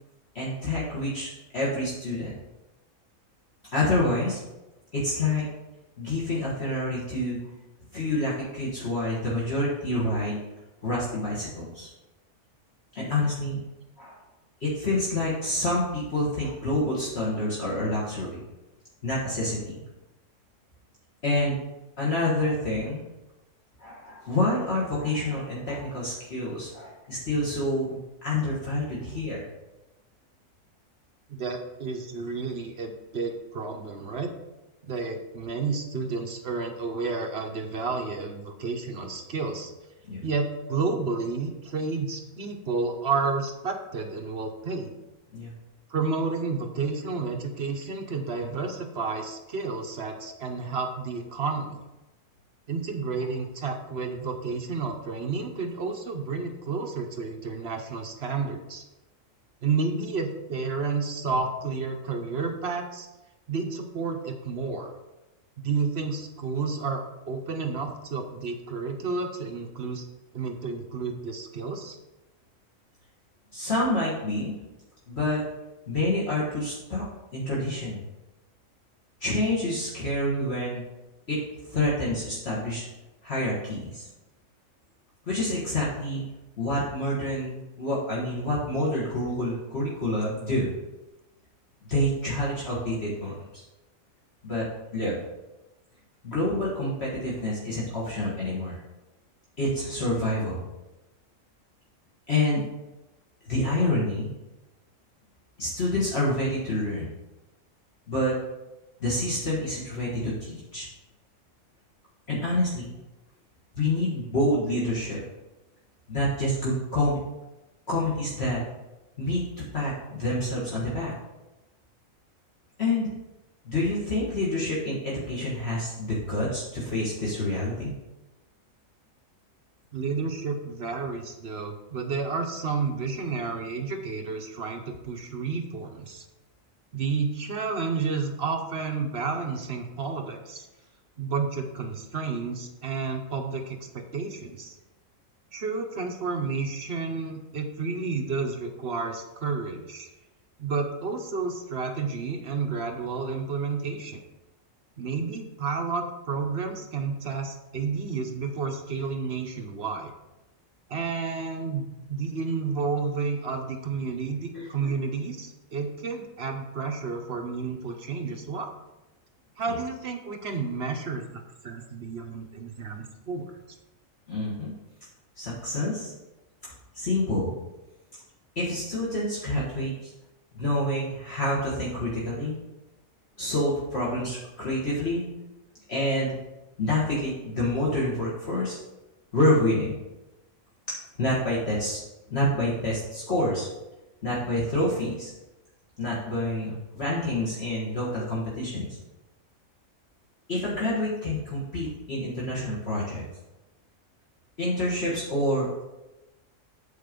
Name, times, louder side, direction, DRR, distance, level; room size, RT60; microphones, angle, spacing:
voice 1, 0.4-2.3 3.7-4.4 4.9-5.5 6.0-7.4 7.9-10.4 10.8-11.9 13.0-13.6 14.0-14.2 14.6-18.4 19.0-19.7 21.2-21.6 22.0-23.0 23.8-29.5 40.0-40.2 45.3-45.5 48.4-48.5 61.3-61.4 73.5-74.5 75.1-75.4 75.9-77.1 77.3-78.0 79.2-80.8 81.3-81.4 81.7-82.9 83.2-84.1 85.3-86.2 86.6-90.7 91.9-93.6 94.4-94.7 94.9-95.1 96.2-98.8 99.6-100.6 102.3-102.6 103.4-104.3 105.6-107.1 108.1-108.4 109.0-110.9 112.3-113.0 113.7-115.2 116.1-117.2 117.9-118.6 119.2-121.1 122.8-123.1 123.7-127.9 164.5-164.9 169.7-169.8 174.3-174.7 175.4-176.1 176.9-177.5 178.6-180.1 180.5-182.6 183.4-185.3 185.9-186.4 186.8-188.8 189.3-189.9 191.2-192.0 192.3-193.7 194.2-195.3 196.0-198.9 200.5-203.2 204.6-205.8, left 1 dB, 55° left, -6 dB, 1.8 m, -27 dB
voice 2, 31.3-34.3 34.8-39.7 40.2-45.0 45.9-51.8 52.7-58.8 59.6-63.1 63.5-64.9 65.6-70.0 70.3-72.0 129.9-136.3 136.9-140.7 141.2-144.8 145.5-150.1 150.6-154.2 155.0-160.1 160.9-168.7 169.6-171.2 171.6-173.4, right 4 dB, 55° right, 3 dB, 1.1 m, -31 dB
8.5 x 4.5 x 5.1 m, 1.0 s
omnidirectional pair, 1.4 m